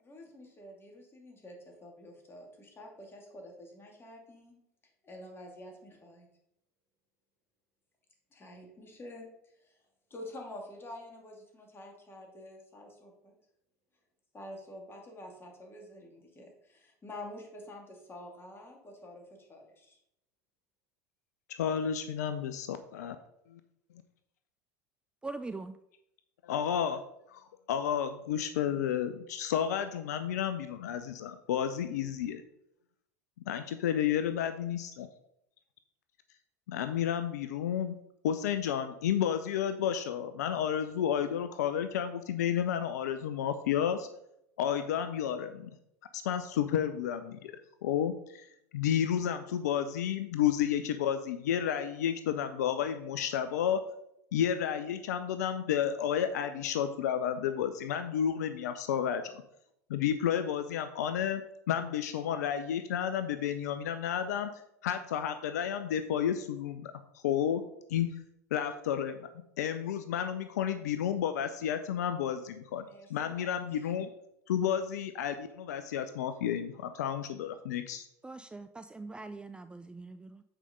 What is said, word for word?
روز میشه دیروز دیدین چه اتفاقی افتاد؟ تو شب با کسی خداحافظی نکردین؟ اعلام وضعیت میخواید؟ تایید میشه. دوتا مافیا جریان بازیتون رو ترک کرده. سر صحبت سر صحبت و وسط ها بذاریم دیگه. مموش به سمت ساغر با تعارف چالش. چالش میدم به ساغر. برو بیرون. آقا آقا گوش بده ساغر جون، من میرم بیرون عزیزم، بازی ایزیه، من که پلیر بدی نیستم، من میرم بیرون. حسین جان این بازی یاد باشه، من آرزو آیدا رو کاور کردم، گفتی بین من و آرزو مافیاست، آیدا هم یارمونه، پس من سوپر بودم دیگه. خب دیروزم تو بازی روز یک بازی یه رأی یک دادم به آقای مجتبی، یه رأی یک هم دادم به آقای علیشا تو روند بازی. من دروغ نمیگم ساغر جان، ریپلای بازی هم آنه، من به شما رأی یک ندادم، به بنیامینم ندادم، حتی حق رأی هم دفاعی سوزوندم. خب این رفتاره من. امروز منو میکنید بیرون، با وصیت من بازی میکنید، من میرم بیرون تو بازی، علی رو وصیت مافیایی میکنم، تموم شد رفت. نکس باشه، پس امروز علیه نبازی میره بیرون.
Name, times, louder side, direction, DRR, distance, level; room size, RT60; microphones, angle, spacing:
voice 1, 0.0-4.6 5.0-6.3 8.3-9.3 9.6-9.8 10.1-13.1 14.3-20.0 72.8-73.9, left 1 dB, 25° left, 1 dB, 2.6 m, -48 dB
voice 2, 21.5-23.2 26.4-27.0 27.3-27.4 27.7-32.4 33.5-35.1 36.7-38.0 38.2-44.1 44.6-45.7 46.1-47.5 47.8-48.5 48.7-53.8 54.3-59.4 59.9-61.4 61.7-64.5 64.8-66.9 67.2-67.6 67.9-68.1 68.5-69.3 69.6-74.1 74.5-78.0, left 9 dB, 75° left, 10 dB, 0.6 m, -31 dB
voice 3, 25.2-25.8 78.2-80.4, right 3 dB, 10° right, 10 dB, 0.4 m, -42 dB
7.5 x 4.9 x 5.1 m, 0.77 s
hypercardioid pair, 80°, 9 cm